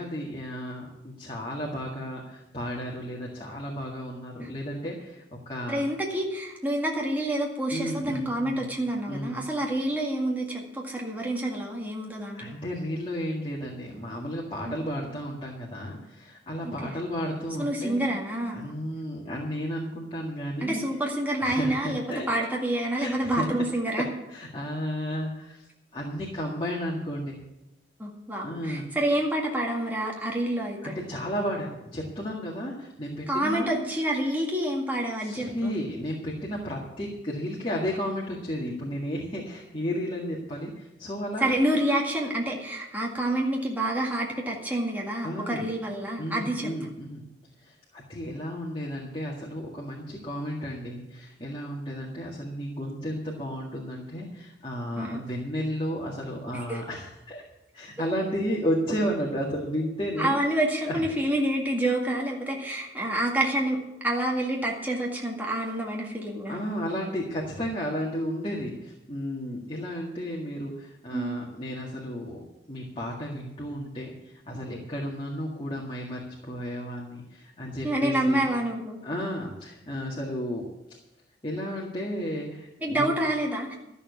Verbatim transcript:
అది ఆహ్, చాలా బాగా పాడారు. లేదా చాలా బాగా ఉన్నారు. లేదంటే ఒక మరి ఇంతకి నువ్వు ఇందాక రీల్ ఏదో పోస్ట్ హ్మ్. చేసావు దానికి హ్మ్. కామెంట్ వచ్చిందన్నావు గదా! హ్మ్. అసలు ఆ రీల్‌లో ఏముంది చెప్పు ఒకసారి వివరించగలవా? ఏముందో దాంట్లో? అంటే రీల్‌లో ఏం లేదండి. మామూలుగా పాటలు పాడుతా ఉంటాం గదా! అలా ఓకే. పాటలు పాడుతూ సో, నువ్వు ఉంటే సింగరేనా? హ్మ్. అని నేను అనుకుంటాను గానీ అంటే సూపర్ సింగర్ 'నాయినా' లేకపోతే 'పాడతా తీయగానా' లేకపోతే బాత్రూమ్ సింగరా? ఆ! అన్నీ కంబైన్డ్ అనుకోండి. ఓహ్! వావ్! ఆ! సరే ఏం పాట పాడావు మరి ఆ ఆ రీల్‌లో అయితే? అంటే చాలా పాడాను. చెప్తున్నాను గదా! నేను పెట్టిన కామెంట్ వచ్చిన రీల్‌కి ఏం పాడావు అది సీ జెప్పు? నేను పెట్టిన ప్రతి రీల్‌కి అదే కామెంట్ వచ్చేది. ఇప్పుడు నేను ఏ ఏ రీల్ అని జెప్పాలి? సో, అలా సరే నువ్వు రియాక్షన్ అంటే ఆ కామెంట్ నీకి బాగా హార్ట్‌కి టచ్ అయింది గదా! ఆ! ఒక రీల్ వల్ల హ్మ్. అది హ్మ్. చెప్పు. హ్మ్. అది ఎలా ఉండేదంటే అసలు ఒక మంచి కామెంట్ అండి. ఎలా ఉండేదంటే అసలు నీ గొంతెంత బావుంటుందంటే ఆహ్, హుహు. వెన్నెల్లో అసలు ఆహ్, అలాంటియి వచ్చేవన్నట్టు. అసలు వింటేనే అవన్నీ వచ్చినప్పుడు నీ ఫీలింగ్ ఏంటి? జోకా? లేకపోతే ఆహ్, ఆకాశాన్ని అలా వెళ్లి టచ్ చేసి వచ్చినంత ఆనందమైన ఫీలింగా? ఆ! అలాంటి ఖచ్చితంగా అలాంటిది ఉండేది. హ్మ్. ఎలా అంటే మీరు హ్మ్. ఆహ్, నేనసలు మీ పాట వింటూ ఉంటే అసలెక్కడున్నానో కూడా మైమర్చిపోయేవాడిని అని ఇవన్నీ చెప్పేసి నమ్మావా నువ్వు? ఆ! అసలు ఎలా అంటే నీకు గు డౌట్ రాలేదా?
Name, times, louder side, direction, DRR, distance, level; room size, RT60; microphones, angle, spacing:
voice 1, 0.0-5.8 7.7-8.7 9.1-9.4 12.3-18.1 18.5-20.8 21.4-22.5 23.0-23.5 24.3-25.6 25.9-27.4 28.4-28.9 30.8-33.8 35.2-41.6 45.2-45.7 46.2-47.3 47.6-57.4 57.7-60.3 60.8-61.1 66.5-78.5 79.0-80.6 81.4-83.1, equal, 30° left, -3 dB, 2.0 m, -33 dB
voice 2, 5.7-12.5 14.6-14.8 16.8-16.9 17.6-18.7 20.6-24.1 28.0-31.0 33.3-35.7 41.4-46.7 55.0-55.2 56.7-56.8 60.2-63.8 64.0-66.6 71.1-71.3 77.8-79.0 82.8-83.8, right 1 dB, 10° right, -2 dB, 2.0 m, -28 dB
13.0 x 7.0 x 8.2 m, 0.92 s
head